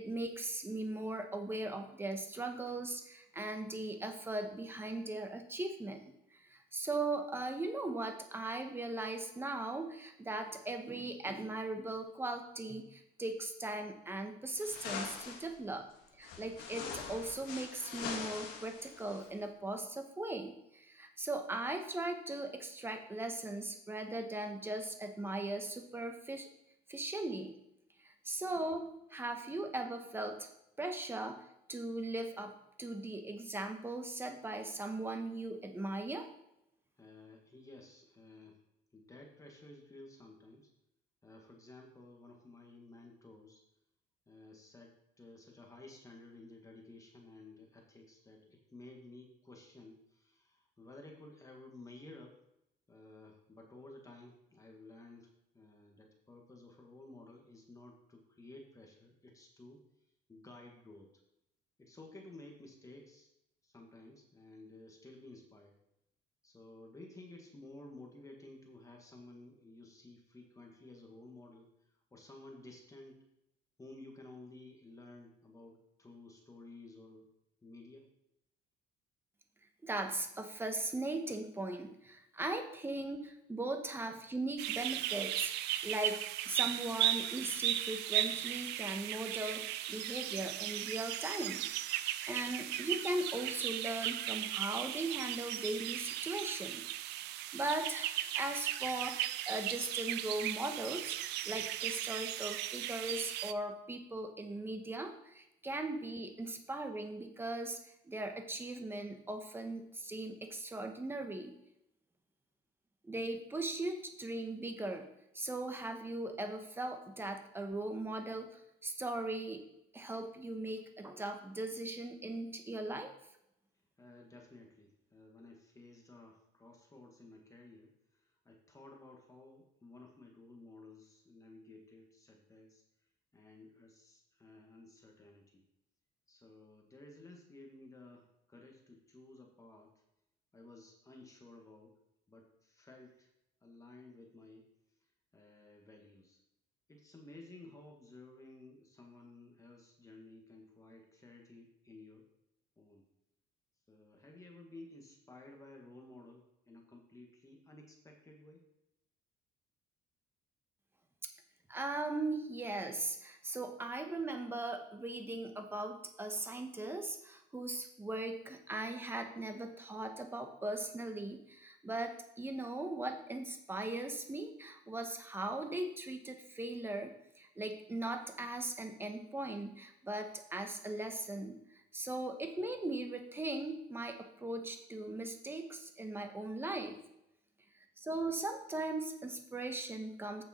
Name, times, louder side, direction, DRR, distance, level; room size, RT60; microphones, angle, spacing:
voice 1, 0.0-6.0 6.3-15.9 16.2-26.5 26.9-27.5 28.0-30.5 30.8-31.4 31.7-36.3 79.8-91.9 92.3-96.8 97.5-111.5 113.0-115.1 115.3-119.6 119.9-123.1 161.2-161.3 161.7-181.6 181.9-187.0 188.0-190.4, right 2 dB, 15° right, 5 dB, 1.2 m, -39 dB
sound 1, 14.6-15.5 16.2-19.3, left 6 dB, 85° left, 1.7 m, -43 dB
voice 2, 37.0-38.6 38.9-40.7 41.2-43.6 44.3-52.4 52.9-59.8 60.3-61.1 61.8-63.3 63.6-65.8 66.4-73.2 73.8-77.3 77.6-78.0 124.0-132.8 133.3-135.6 136.3-139.9 140.5-142.0 142.3-143.3 143.6-144.6 145.3-146.4 146.9-152.2 152.8-153.1 153.9-158.6, left 2 dB, 20° left, 1 dB, 1.7 m, -55 dB
sound 2, 84.6-103.5, right 14 dB, 85° right, 0.4 m, -37 dB
8.6 x 6.9 x 4.4 m, 0.84 s
cardioid pair, 110°, 17 cm